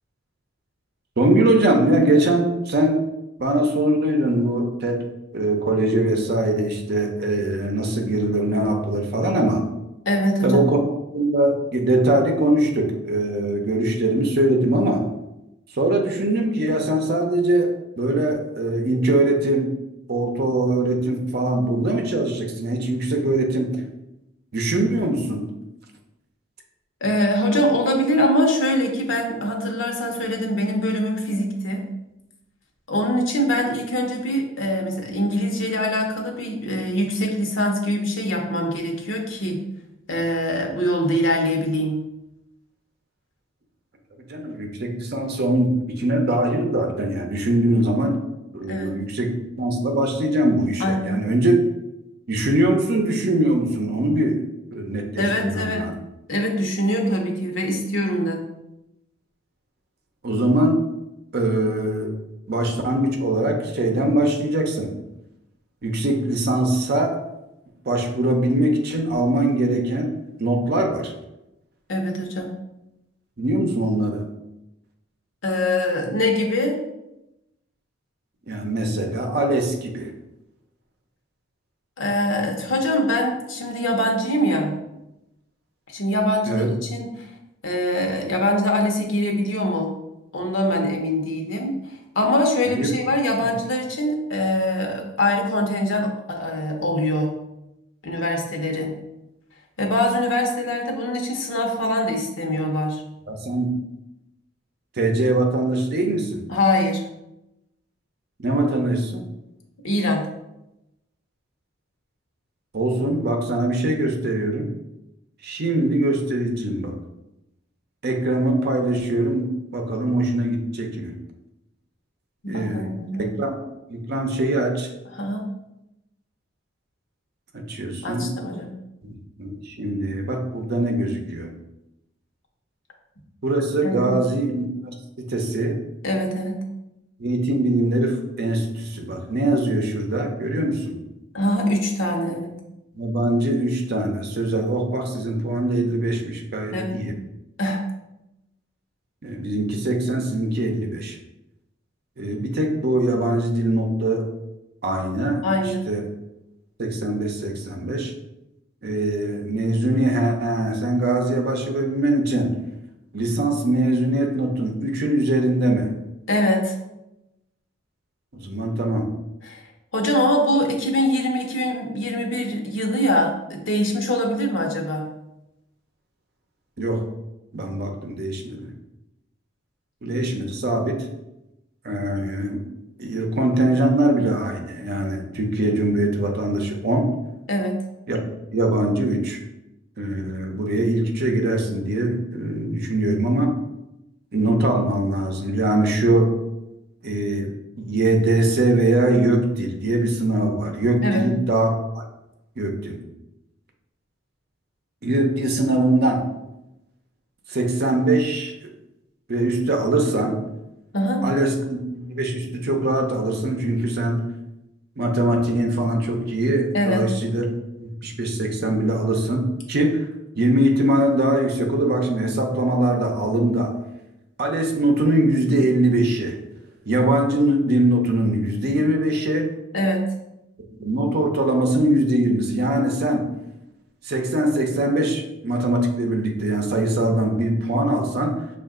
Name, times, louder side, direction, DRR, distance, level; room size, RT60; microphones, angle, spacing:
voice 1, 1.2-3.0 3.4-5.0 5.3-9.6 10.4-15.0 15.8-19.7 20.1-23.7 24.5-25.5 44.3-48.2 48.5-49.3 49.6-51.6 52.3-54.4 54.7-55.9 60.2-60.8 61.3-62.1 62.5-64.9 65.8-67.2 67.9-70.1 70.4-71.1 73.4-74.2 78.5-80.1 86.5-86.7 92.7-92.9 103.3-103.7 105.0-106.4 108.4-109.2 112.7-114.7 115.4-116.9 118.0-121.1 122.5-122.9 123.2-123.6 123.9-124.9 127.5-128.3 129.0-131.5 133.4-135.8 137.2-141.0 143.0-147.1 149.2-151.2 152.2-154.3 154.8-156.0 156.8-158.1 158.8-162.5 163.1-165.9 168.3-169.1 176.8-177.0 177.5-178.7 180.0-181.1 181.8-182.6 183.0-187.1 188.1-188.2 188.5-189.4 190.0-193.5 194.3-196.3 197.0-197.5 197.8-202.0 202.6-203.0 205.0-206.2 207.5-208.5 209.3-210.4 211.2-214.2 215.0-217.5 217.8-220.1 220.4-223.7 224.4-226.4 226.9-229.5 230.8-233.3 234.0-238.3, right 1 dB, 55° right, 3 dB, 0.7 m, -22 dB
voice 2, 10.1-10.6 27.0-31.9 32.9-39.6 40.1-42.0 48.7-48.9 50.8-51.1 55.2-55.9 56.3-58.4 71.9-72.5 75.4-76.8 82.0-84.8 85.9-87.1 87.6-89.9 90.3-97.3 98.0-98.9 99.8-103.0 106.5-107.1 109.8-110.3 122.4-123.3 125.1-125.5 128.0-128.7 133.8-134.1 136.0-136.6 141.3-142.5 146.7-147.1 147.6-147.8 155.4-155.8 166.3-166.7 169.5-169.6 169.9-175.1 187.5-187.8 201.0-201.3 210.9-211.2 216.7-217.1 229.7-230.1, left 1 dB, 90° left, 1 dB, 0.9 m, -23 dB
5.5 x 2.4 x 3.6 m, 0.89 s
head